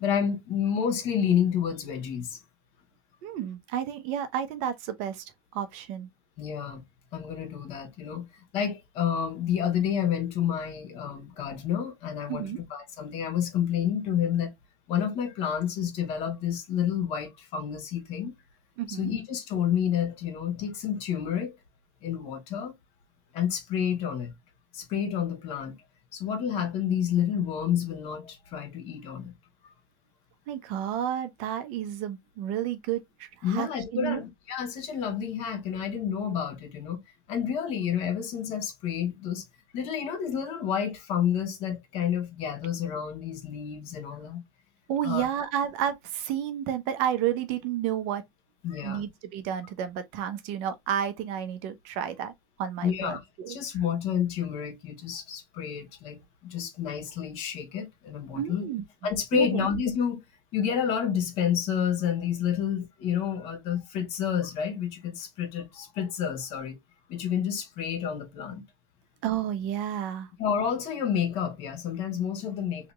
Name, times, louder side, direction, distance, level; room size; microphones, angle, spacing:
voice 1, 0.0-2.4 6.4-6.8 7.1-8.3 8.5-14.5 14.9-18.3 18.9-21.6 22.0-22.7 23.3-24.3 24.7-25.8 26.1-29.3 33.4-37.0 37.3-39.4 39.7-44.4 45.0-45.3 48.6-49.0 52.8-53.2 53.5-58.7 59.0-60.2 60.5-66.8 67.1-68.6 70.4-72.9, left 8 dB, 60° left, 1.7 m, -29 dB
voice 2, 3.2-6.1 12.3-12.6 18.8-19.1 30.5-34.2 44.9-48.2 48.8-52.3 52.6-53.6 58.3-58.8 59.3-59.7 69.2-70.3, right 10 dB, 65° right, 1.0 m, -31 dB
3.4 x 3.0 x 3.4 m
hypercardioid pair, 100°, 12 cm